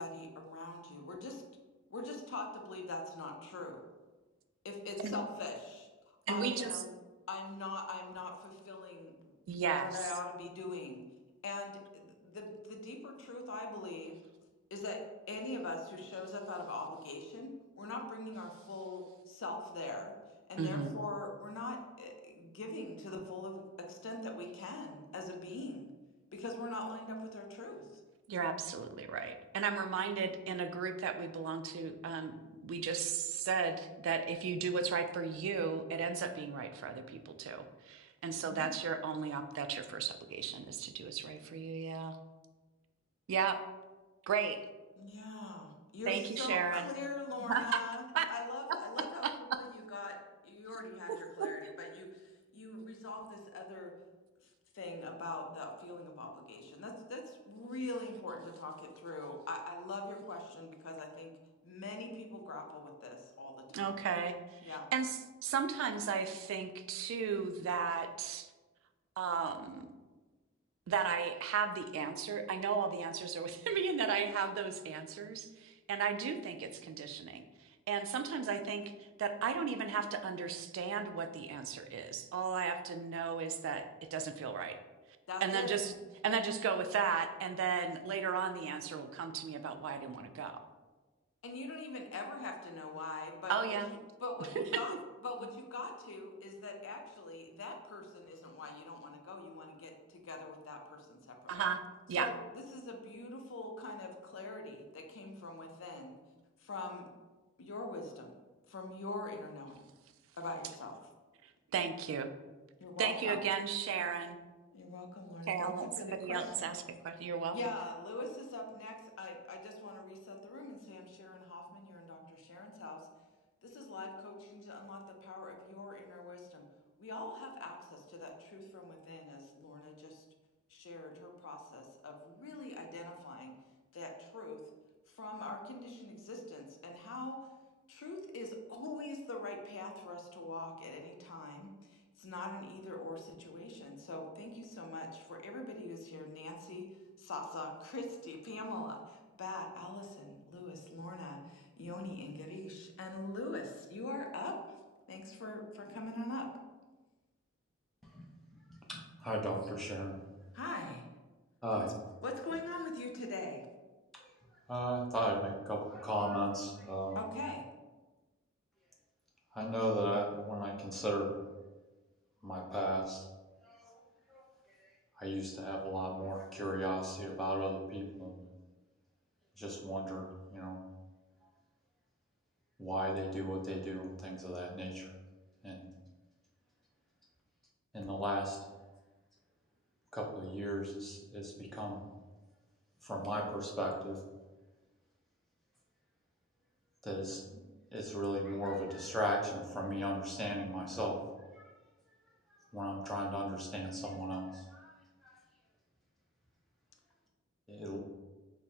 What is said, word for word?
around you. We're just we're just taught to believe that's not true. If it's selfish, and we just I'm not I'm not fulfilling yes. what I ought to be doing. And the the deeper truth, I believe, is that any of us who shows up out of obligation, we're not bringing our full self there, and mm-hmm. therefore we're not giving to the full extent that we can as a being, because we're not lined up with our truth. You're absolutely right. And I'm reminded in a group that we belong to, um, we just said that if you do what's right for you, it ends up being right for other people too. And so that's your only, op- that's your first obligation, is to do what's right for you. Yeah. Yeah. Great. Yeah. You're Thank you, so Sharon. Clear, Lorna. I love, I love how you got, you already had your clarity, but you, you resolved this other thing about that feeling of obligation. That's that's really important to talk it through. I, I love your question, because I think many people grapple with this all the time. Okay. Yeah. And s- sometimes I think too that um, that I have the answer. I know all the answers are within me, and that I have those answers. And I do think it's conditioning. And sometimes I think that I don't even have to understand what the answer is. All I have to know is that it doesn't feel right. That's and then it. just and then just go with that. And then later on the answer will come to me about why I didn't want to go. And you don't even ever have to know why. But oh yeah. What you, but what you got, but what you got to is that actually that person isn't why you don't want to go. You want to get together with that person separately. Uh-huh. Yeah. So this is a beautiful kind of clarity that came from within, from your wisdom, from your inner knowing about yourself. Thank you. Thank you again, Sharon. You're welcome, Lorna. Okay, I'll let somebody else ask a question. You're welcome. Yeah, Lewis is up next. I, I just want to reset the room and say I'm Sharon Hoffman. You're in Doctor Sharon's house. This is live coaching to unlock the power of your inner wisdom. We all have access to that truth from within, as Lorna just shared her process of really identifying that truth from our conditioned existence, and how truth is always the right path for us to walk at any time. It's not an either or situation. So thank you so much for everybody who's here. Nancy, Sasa, Christy, Pamela, Bat, Allison, Lewis, Lorna, Yoni, and Garish. And Lewis, you are up. Thanks for, for coming on up. Hi, Doctor Sharon. Hi. Hi. What's, what's going on with you today? Uh, I thought I'd make a couple of comments. Um, okay. I know that I, when I consider my past, I used to have a lot more curiosity about other people. Just wonder, you know, why they do what they do and things of that nature. And in the last couple of years, it's, it's become, from my perspective, that it's, it's really more of a distraction from me understanding myself when I'm trying to understand someone else. It,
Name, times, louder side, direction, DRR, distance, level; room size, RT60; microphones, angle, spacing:
voice 1, 0.0-1.4 1.9-3.8 4.6-5.9 6.3-6.9 7.3-11.0 11.4-14.2 14.7-20.2 20.5-25.9 26.3-27.9 38.3-38.7 45.0-49.3 49.6-50.2 50.4-52.2 52.5-53.9 54.7-61.3 61.6-64.0 64.6-64.9 85.3-85.7 91.4-95.0 95.2-101.6 102.2-106.2 106.6-107.1 107.6-108.3 108.7-109.8 110.3-111.0 112.8-113.4 114.7-116.7 117.5-123.1 123.6-126.7 127.0-130.2 130.7-133.5 133.9-134.6 135.2-137.5 137.9-146.9 147.2-154.8 155.1-156.5 160.5-161.0 161.8-161.9 162.2-163.7 167.2-167.6, left 2 dB, 80° left, 4 dB, 0.5 m, -43 dB
voice 2, 6.3-6.7 9.5-9.9 20.6-20.9 28.3-42.2 43.3-43.6 44.3-44.6 46.1-46.9 47.4-47.8 48.1-48.3 49.2-49.3 51.1-51.5 63.7-64.4 64.6-68.5 69.2-69.9 70.9-77.4 77.9-83.8 84.1-84.8 85.4-85.9 86.2-90.6 93.5-93.9 94.6-94.7 101.5-101.8 102.1-102.3 111.7-112.3 113.0-114.4 115.5-117.6, right 6 dB, 85° right, 11 dB, 0.3 m, -35 dB
voice 3, 158.5-160.1 161.6-161.9 164.7-167.2 169.5-171.3 172.4-173.3 173.6-173.9 174.3-174.4 175.2-178.4 179.6-180.8 182.8-185.2 185.6-185.8 187.9-188.7 190.1-192.0 193.0-194.2 197.0-197.4 197.9-201.2 201.6-201.7 202.7-204.9 205.2-205.3 207.7-208.0, equal, ahead, -3 dB, 0.5 m, -37 dB
3.4 x 2.1 x 4.1 m, 1.2 s
head